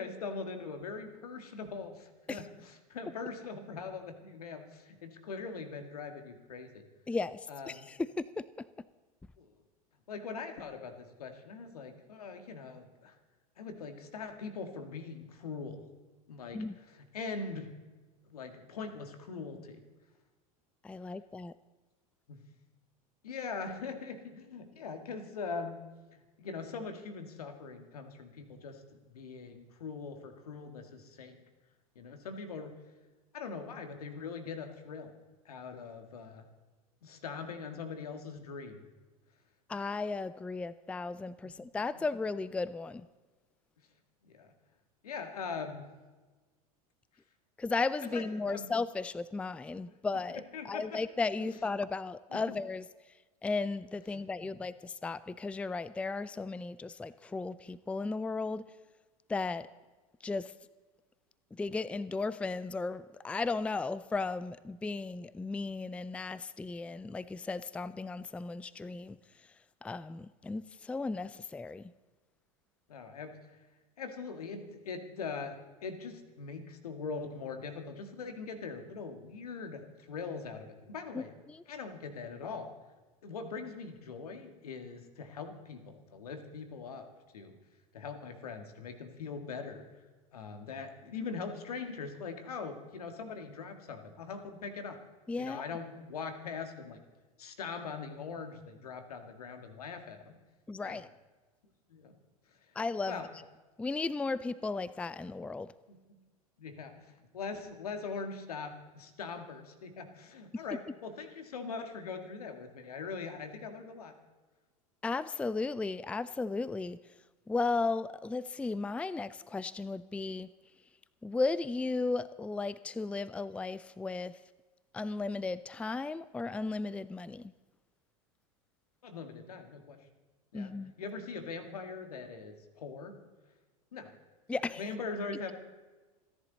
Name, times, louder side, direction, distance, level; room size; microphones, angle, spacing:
voice 1, 0.0-6.9 7.5-7.9 9.4-9.5 10.1-13.2 13.6-15.8 16.3-17.7 18.3-19.8 22.3-22.4 23.2-25.8 26.1-31.4 32.0-32.7 33.3-35.1 35.5-36.5 37.0-38.9 41.4-41.5 44.2-44.5 45.0-45.8 48.1-48.7 49.9-50.0 50.5-51.0 51.4-51.5 52.3-52.6 54.2-54.3 72.9-73.3 74.0-75.6 75.8-81.3 81.7-82.7 83.2-87.1 87.3-87.6 87.9-89.9 90.3-95.0 95.4-97.0 97.4-100.4 100.8-101.0 101.9-102.1 103.1-103.3 105.9-106.2 106.6-107.1 107.3-114.1 129.0-130.0 130.5-133.1 133.9-134.1 134.8-135.5, left 4 dB, 80° left, 2.0 m, -42 dB
voice 2, 7.1-8.7 16.5-16.8 20.8-21.5 39.7-43.1 47.6-52.8 53.4-58.6 59.3-59.7 60.2-60.5 61.5-69.2 69.8-71.9 81.1-81.6 95.3-95.6 100.7-101.1 102.8-103.2 103.8-105.7 115.0-117.0 117.5-120.5 121.2-124.4 124.9-127.5 130.5-130.9 134.5-134.9, left 3 dB, 5° left, 0.4 m, -35 dB
27.0 x 11.0 x 4.1 m
hypercardioid pair, 90°, 19 cm